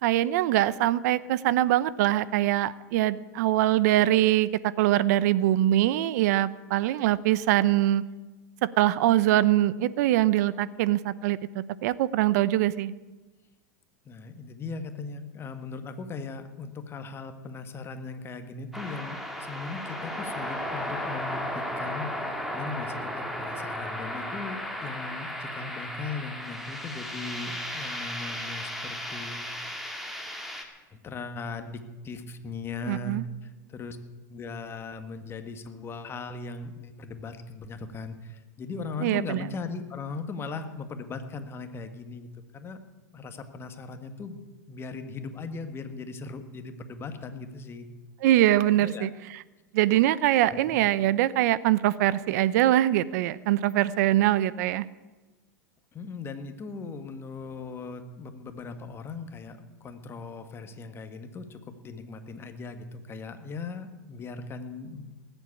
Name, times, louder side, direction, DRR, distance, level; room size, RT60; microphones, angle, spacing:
voice 1, 0.0-4.5 4.8-8.0 8.8-12.9 32.9-33.2 39.0-39.5 48.2-49.1 49.7-54.9, right 14 dB, 60° right, 17 dB, 0.8 m, -23 dB
voice 2, 14.0-29.5 30.9-34.0 34.3-42.8 43.1-44.4 44.7-47.9 48.8-49.1 50.5-50.8 55.9-65.1, left 4 dB, 25° left, 8 dB, 1.7 m, -38 dB
sound 1, 18.7-30.6, equal, ahead, 2.5 m, -35 dB
19.0 x 8.1 x 8.6 m, 1.2 s
hypercardioid pair, 120°, 10 cm